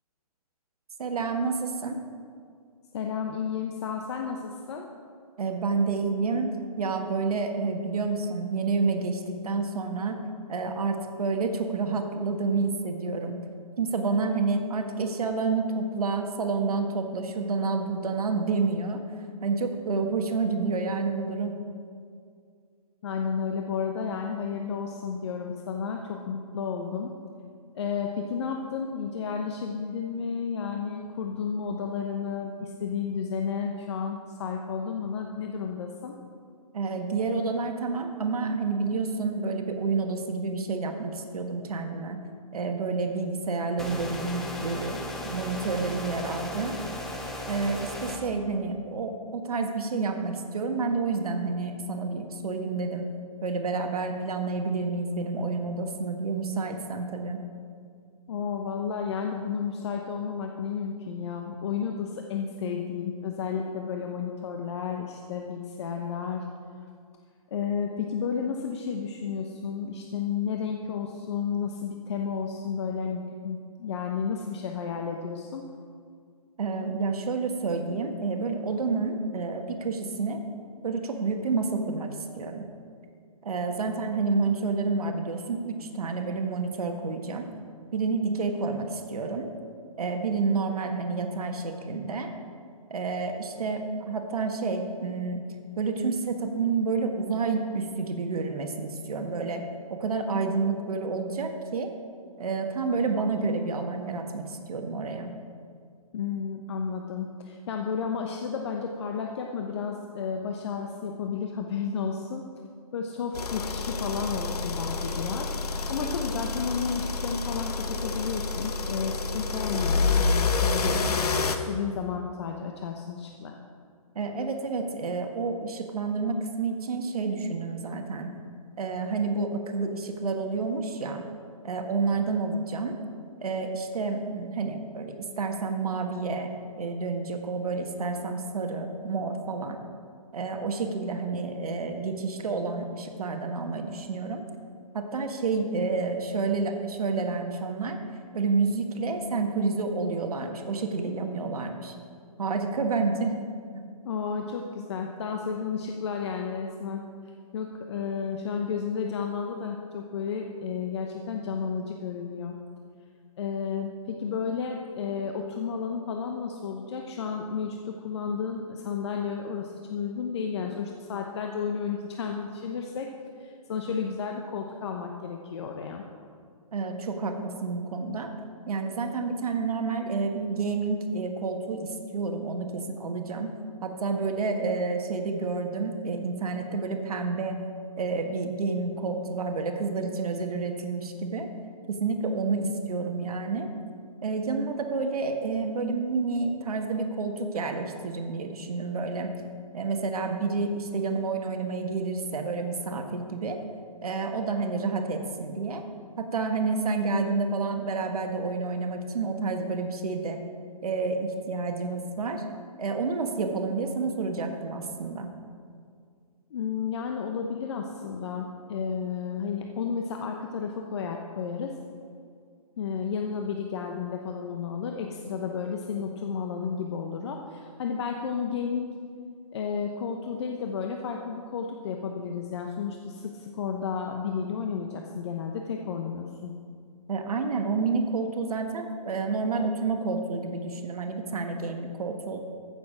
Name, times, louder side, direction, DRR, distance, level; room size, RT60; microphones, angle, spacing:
voice 1, 1.0-2.0 5.4-6.5 6.8-10.2 10.5-13.4 13.8-19.0 19.4-21.6 36.7-42.2 42.5-46.8 47.5-53.1 53.4-57.4 76.6-80.4 80.8-82.1 82.4-82.6 83.4-87.5 87.9-89.5 90.0-92.3 92.9-95.4 95.8-99.6 100.0-101.9 102.4-105.3 124.1-128.3 128.8-131.2 131.6-133.0 133.4-139.8 140.3-144.4 144.9-148.0 148.3-151.9 152.4-153.4 153.7-153.8 176.7-178.3 178.7-183.5 183.8-187.6 188.0-191.5 191.9-193.7 194.2-199.3 199.7-203.6 204.0-205.8 206.2-210.4 210.8-212.4 212.8-215.3 237.1-242.4, right 4 dB, 75° right, 4 dB, 1.4 m, -29 dB
voice 2, 2.9-4.9 23.0-27.1 27.7-36.1 58.3-66.4 67.5-75.6 106.1-112.4 112.9-115.5 115.9-123.5 154.0-157.0 157.5-162.6 163.4-173.1 173.4-176.0 216.5-221.8 222.8-228.9 229.5-236.5, left 6 dB, 45° left, 2 dB, 0.9 m, -32 dB
sound 1, 43.8-48.2, left 1 dB, ahead, 0.4 m, -36 dB
sound 2, 113.3-121.6, left 4 dB, 85° left, 1.1 m, -28 dB
14.5 x 7.0 x 4.9 m, 2.2 s
hypercardioid pair, 160°, 19 cm